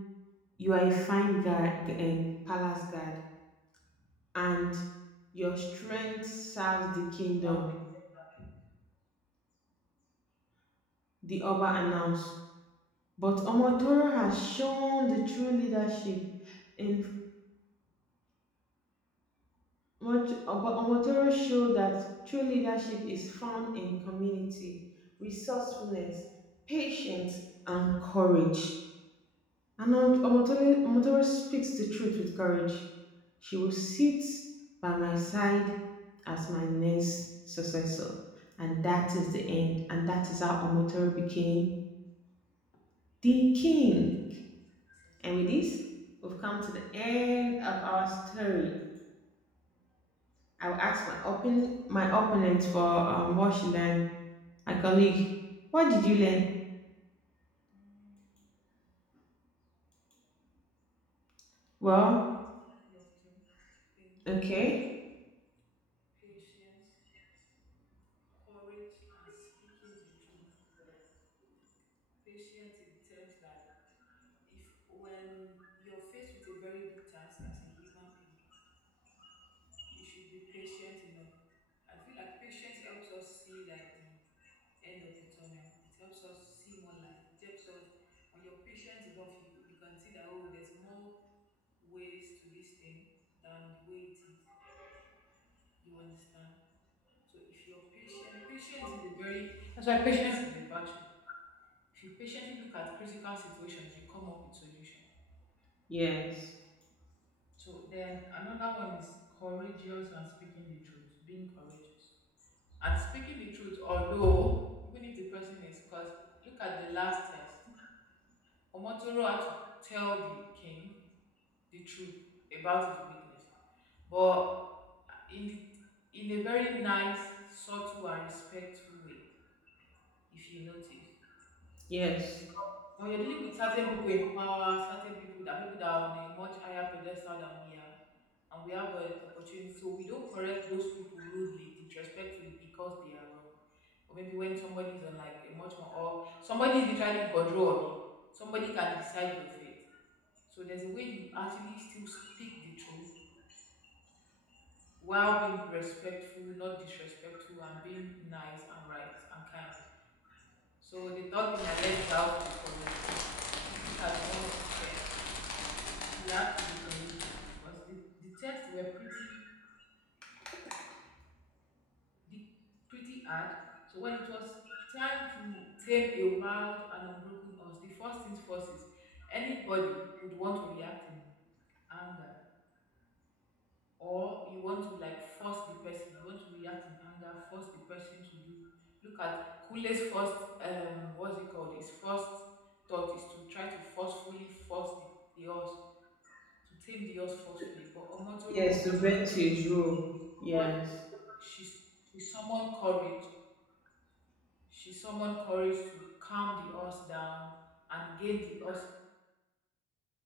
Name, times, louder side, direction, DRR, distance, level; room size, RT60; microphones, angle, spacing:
voice 1, 0.6-3.2 4.3-4.8 5.3-7.7 11.2-12.3 13.2-17.1 20.0-24.8 25.2-26.2 26.7-27.4 27.7-28.7 29.8-32.8 33.4-34.4 34.8-35.7 36.3-38.2 38.6-41.7 43.2-44.4 45.2-45.8 46.2-48.7 50.6-54.0 54.7-55.3 55.7-56.5 61.8-62.2 64.3-64.8 77.4-77.5 94.6-94.9 98.1-98.5 105.9-106.5 117.8-117.9 131.9-132.4 152.1-152.3 159.6-159.8 160.9-161.0 169.1-169.2 170.5-170.8 174.7-174.8 198.5-200.0 200.4-200.8 201.3-201.4, equal, 5° left, -3 dB, 0.6 m, -30 dB
voice 2, 57.7-58.2 62.9-63.4 66.2-66.8 68.5-68.8 69.1-69.2 69.8-69.9 72.3-72.7 73.1-73.6 74.9-75.5 75.8-76.9 77.1-77.3 77.6-78.1 80.0-81.2 81.9-83.9 84.8-85.7 86.0-86.4 86.7-87.1 87.4-87.8 88.4-89.3 89.8-91.1 91.9-93.0 93.4-94.0 95.8-96.5 97.3-101.0 101.9-104.4 104.6-104.9 107.7-109.1 109.4-111.0 111.3-112.1 112.8-114.5 114.9-116.1 116.4-117.4 118.7-119.6 119.8-120.9 121.7-122.1 122.5-123.4 124.1-124.5 125.3-125.6 126.1-129.2 130.3-131.0 132.5-132.6 133.0-137.9 138.5-142.5 142.8-143.4 144.1-148.0 148.4-149.7 150.6-153.0 155.0-159.7 160.8-163.2 163.7-165.0 166.0-169.4 172.3-172.4 172.9-173.6 173.9-174.5 174.9-178.6 179.0-181.2 181.9-182.3 184.0-188.6 189.0-189.3 189.7-190.3 190.6-192.2 192.9-194.9 195.4-195.7 196.8-198.8 200.5-200.7 201.4-201.7 202.1-203.2 204.7-207.5 207.9-208.8, left 2 dB, 90° left, -2 dB, 0.7 m, -38 dB
sound 1, 161.6-167.6, left 3 dB, 55° left, 0.5 m, -40 dB
3.2 x 2.1 x 3.0 m, 1.1 s
cardioid pair, 110°, 17 cm